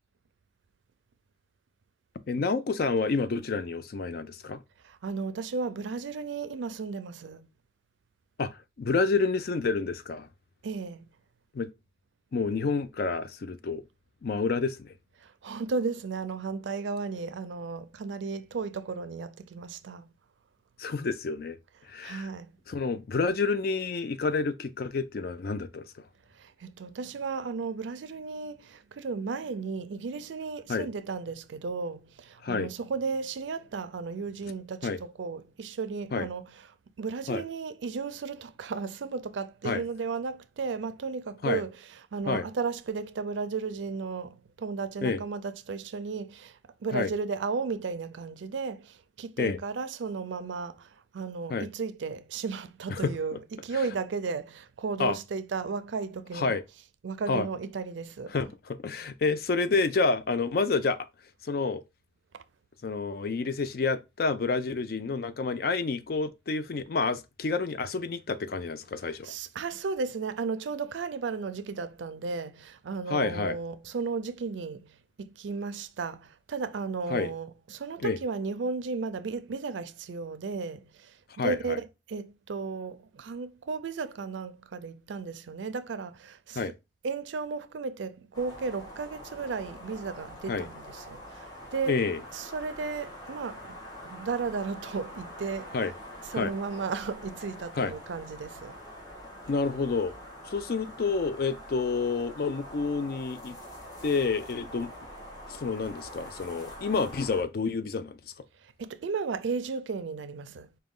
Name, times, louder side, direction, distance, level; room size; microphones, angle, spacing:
voice 1, 2.3-4.6 8.4-10.3 11.5-11.7 12.3-13.8 14.2-14.9 20.8-21.6 21.9-22.3 22.7-25.9 30.7-30.9 32.4-32.7 34.8-35.0 36.1-36.3 37.3-37.4 39.6-39.8 41.4-41.6 42.3-42.5 45.0-45.2 46.9-47.1 49.4-49.6 51.5-51.7 53.0-53.1 55.0-55.2 56.3-56.6 57.3-57.5 58.3-61.0 61.4-61.8 62.8-69.3 73.1-73.6 77.1-77.3 78.0-78.2 81.4-81.8 86.6-86.7 90.5-90.7 91.9-92.2 95.7-95.9 96.3-96.5 97.8-97.9 99.5-100.1 100.5-103.6 104.0-104.9 105.5-108.2, left 4 dB, 55° left, 0.4 m, -29 dB
voice 2, 4.8-7.5 10.6-11.1 15.2-20.1 22.0-22.5 26.3-36.6 37.0-56.6 57.0-58.4 62.3-62.4 69.2-86.7 87.0-92.0 92.3-93.8 94.0-95.8 96.3-98.8 108.6-110.7, right 4 dB, 80° right, 0.4 m, -34 dB
sound 1, 88.3-107.4, equal, 20° left, 1.5 m, -45 dB
4.9 x 2.2 x 3.6 m
head